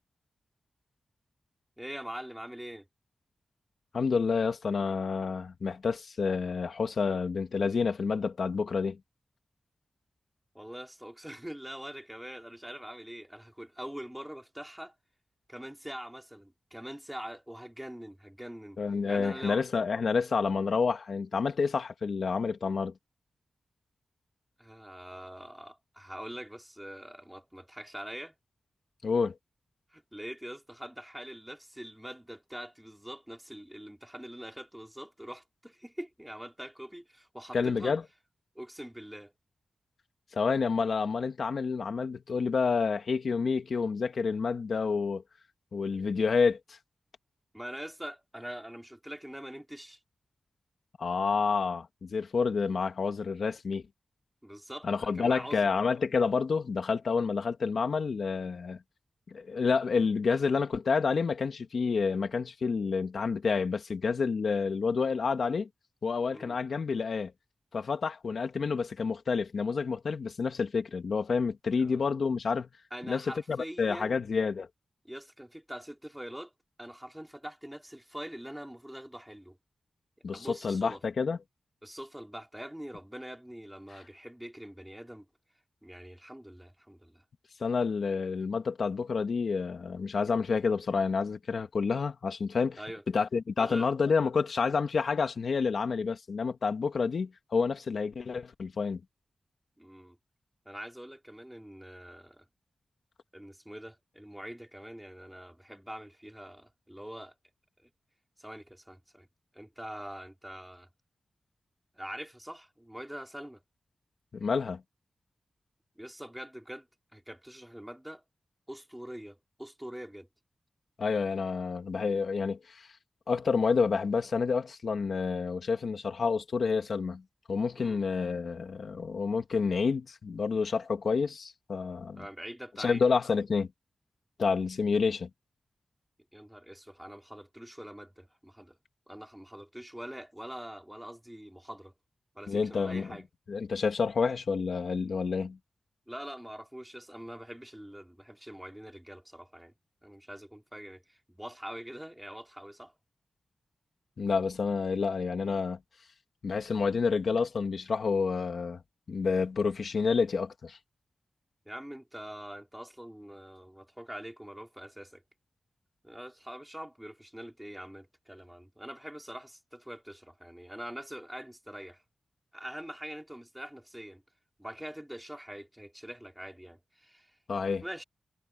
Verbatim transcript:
ايه يا معلم عامل ايه؟ الحمد لله يا اسطى، انا محتاس آه، حوسه بنت لذينه في الماده بتاعت بكره دي. والله يا اسطى اقسم بالله وانا كمان انا مش عارف اعمل ايه. انا هكون اول مره بفتحها كمان ساعه، مثلا كمان ساعه وهتجنن هتجنن. يعني يعني انا احنا لو لسه احنا لسه على ما نروح. انت عملت ايه صح في العمل بتاع النهارده؟ ه... هقول لك بس آه، ما ما تضحكش عليا. قول. لقيت يا اسطى حد حالل نفس الماده بتاعتي بالظبط، نفس ال... الامتحان اللي انا اخدته بالظبط. رحت عملتها كوبي اتكلم وحطيتها. بجد. اقسم بالله. ثواني، امال امال انت عامل عمال بتقول لي بقى حيكي وميكي ومذاكر الماده و... والفيديوهات. ما انا لسه انا انا مش قلت لك ان انا ما نمتش؟ اه زيرفورد معاك عذر الرسمي. انا بالظبط، خد كان معايا بالك، آه، عذر. عملت كده برضو. دخلت اول ما دخلت المعمل، آه، لا الجهاز اللي انا كنت قاعد عليه ما كانش فيه ما كانش فيه الامتحان بتاعي، بس الجهاز اللي الواد وائل قاعد عليه، هو وائل كان قاعد جنبي لقاه، ففتح ونقلت منه. بس كان مختلف، نموذج مختلف، بس نفس الفكره اللي هو فاهم ال ثري دي برضو مش عارف. انا نفس الفكره بس حاجات حرفيا زياده. يا اسطى كان في بتاع ست فايلات، انا حرفيا فتحت نفس الفايل اللي انا المفروض اخده حله. بص بالصدفه الصدف. البحته كده. الصدفه البحته يا ابني، ربنا يا ابني لما بيحب يكرم بني ادم. يعني الحمد لله الحمد لله. بس انا ال- الماده بتاعت بكره دي، آه، مش عايز اعمل فيها كده بصراحه، يعني عايز اذاكرها كلها عشان فاهم. ايوه. بتاعت بتاعت عشان النهارده دي أنا ما كنتش عايز اعمل فيها حاجه عشان هي للعملي بس، انما بتاعت بكره دي هو نفس اللي هيجي لك في الفاين. مم. انا عايز اقول لك كمان ان ان اسمه ايه ده المعيده كمان، يعني انا بحب اعمل فيها اللي هو. ثواني كده، ثواني ثواني. انت انت عارفها صح؟ المعيده سلمى. مالها؟ يسطا بجد بجد كانت بتشرح المادة أسطورية أسطورية بجد. ايوه انا بحب يعني اكتر معيده بحبها السنه دي اصلا، آه، وشايف ان شرحها اسطوري هي سلمى. وممكن امم آه، وممكن نعيد برضو شرحه كويس، ف أنا بعيد ده بتاع شايف إيه؟ دول احسن اتنين بتاع السيميوليشن. يا نهار اسود، أنا ما حضرتلوش ولا مادة، ما حضر. أنا ما حضرتلوش ولا ولا ولا قصدي محاضرة، ولا ليه انت سيكشن ولا أي حاجة. انت شايف شرحه وحش ولا ولا ايه؟ لا لا، ما أعرفوش. يس أنا ما بحبش ال... ما بحبش المعيدين الرجالة بصراحة. يعني أنا مش عايز أكون فاهم يعني واضحة أوي كده، يعني واضحة أوي صح؟ لا بس انا لا يعني انا بحس المعيدين الرجاله اصلا بيشرحوا آه، ببروفيشناليتي اكتر. يا عم أنت أنت أصلا آه، مضحوك عليك وملعوب في أساسك. اصحاب الشعب بروفيشناليتي ايه يا عم تتكلم عنه؟ انا بحب الصراحه الستات وهي بتشرح، يعني انا عن نفسي قاعد مستريح. اهم حاجه ان انت مستريح نفسيا، وبعد كده تبدا الشرح هيت- هيتشرح لك عادي يعني. صحيح. ماشي.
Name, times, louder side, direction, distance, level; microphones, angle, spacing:
voice 1, 1.8-2.9 10.5-14.9 15.5-18.8 19.1-19.6 24.6-28.4 29.9-38.0 38.6-39.3 47.5-50.0 54.4-55.7 66.3-66.6 71.7-72.1 72.9-74.2 75.0-76.5 76.8-79.6 80.3-81.0 81.8-85.3 85.8-87.2 92.8-93.0 93.6-93.9 99.8-100.2 100.7-102.5 103.3-107.3 107.8-107.9 108.4-109.3 109.5-110.9 111.9-113.6 116.0-116.9 117.1-118.2 118.7-120.3 127.8-128.1 132.2-133.0 136.3-138.8 139.1-141.9 142.4-143.2 146.1-149.7 150.0-152.9 161.7-165.2 166.0-172.0 172.5-174.2 174.6-177.4 177.8-178.0, equal, 5° right, 5.5 m, -44 dB
voice 2, 3.9-9.0 18.8-22.9 29.0-29.3 37.5-38.0 40.3-45.2 45.7-46.8 51.0-53.9 54.8-58.8 59.3-65.7 66.0-67.3 67.7-72.7 73.1-74.7 80.2-81.4 87.6-92.8 93.1-99.0 114.3-114.8 121.0-122.9 123.3-127.2 127.5-132.2 132.8-133.7 134.4-135.3 142.5-143.1 143.5-145.6 154.2-155.8 156.4-158.8 159.1-160.8 177.5-177.8, left 5 dB, 75° left, 2.2 m, -29 dB
wide cardioid pair, 75°, 0 cm